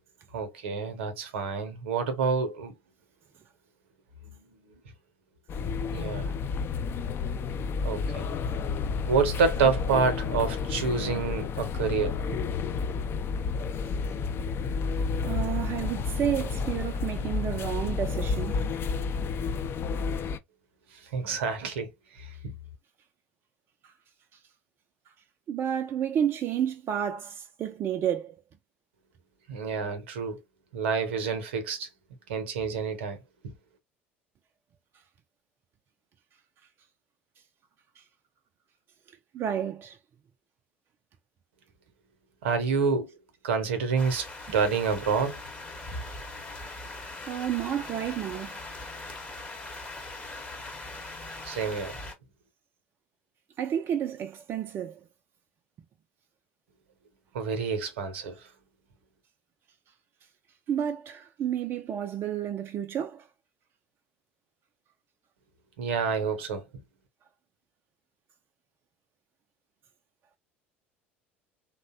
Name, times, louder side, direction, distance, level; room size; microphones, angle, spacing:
voice 1, 0.3-2.7 4.2-4.8 5.9-6.3 7.8-8.3 9.1-12.2 20.9-21.9 22.1-22.5 29.5-30.4 30.7-31.9 32.3-33.2 33.4-33.5 42.4-43.1 43.4-44.3 44.5-45.4 51.4-52.0 57.3-58.5 65.8-66.6, right 5 dB, 70° right, 0.7 m, -28 dB
sound 1, 5.5-20.4, left 5 dB, 35° left, 0.3 m, -31 dB
voice 2, 15.2-18.6 23.8-23.9 25.5-28.3 38.0-38.1 39.3-40.0 47.3-48.5 53.6-55.0 60.7-63.3, right 9 dB, 40° right, 0.3 m, -31 dB
sound 2, 44.0-52.1, left 2 dB, 20° left, 0.8 m, -40 dB
2.7 x 2.1 x 2.5 m
figure-of-eight pair, 65°, 6 cm